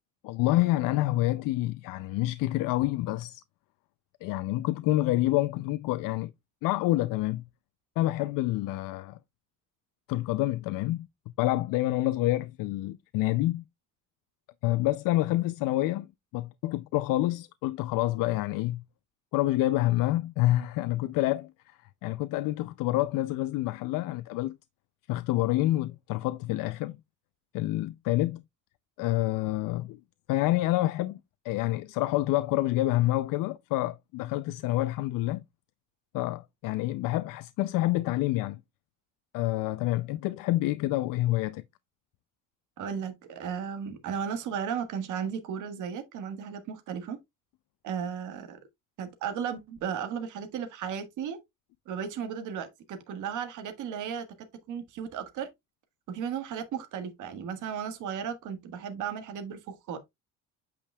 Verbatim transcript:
والله يعني أنا هواياتي يعني مش كتير أوي، بس يعني ممكن تكون غريبة، ممكن تكون كو يعني معقولة تمام. أنا باحب ال كرة القدم تمام، كنت بالعب دايمًا وأنا صغير في ال في نادي. آآ بس لمّا دخلت الثانوية بطّلت الكورة خالص، قُلت خلاص بقى يعني إيه، الكورة مش جايبة همّها. أنا كنت لعبت يعني كنت قدّمت في اختبارات نادي غزل المحلة، أنا اتقبلت في اختبارين واترفضت في الآخر في التالت. آآ فيعني أنا باحب يعني صراحة قُلت بقى الكورة مش جايبة همّها وكده، فدخلت الثانوية الحمد لله. فيعني إيه، باحب حسّيت نَفْسي باحب التعليم يعني. آآ تمام، أنتِ بتحبّي إيه كده وإيه هواياتِك؟ أقول لك آمم، أنا وأنا صغيرة ما كانش عندي كورة زيّك، كان عندي حاجات مختلفة. آآ، كانت أغلب أغلب الحاجات اللي في حياتي ما بقِتش موجودة دلوقتي، كانت كلّها الحاجات اللي هي تكاد تكون cute أكتر، وفي منهم حاجات مختلفة، يعني مثلًا وأنا صغيرة كنت باحب أعمل حاجات بالفخار.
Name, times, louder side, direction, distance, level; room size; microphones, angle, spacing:
voice 1, 0.2-3.4 4.2-6.3 6.6-7.4 8.0-9.2 10.1-11.1 11.4-13.6 14.6-16.1 16.3-18.8 19.3-21.5 22.0-24.6 25.1-27.0 27.5-28.4 29.0-30.0 30.3-31.2 31.4-35.4 36.1-38.6 39.3-41.6, left 16 dB, 85° left, 0.5 m, -27 dB
voice 2, 42.8-47.2 47.8-48.6 49.0-51.4 51.9-54.3 54.7-55.5 56.1-60.0, right 7 dB, 70° right, 1.5 m, -35 dB
8.5 x 5.0 x 2.2 m
cardioid pair, 160°, 32 cm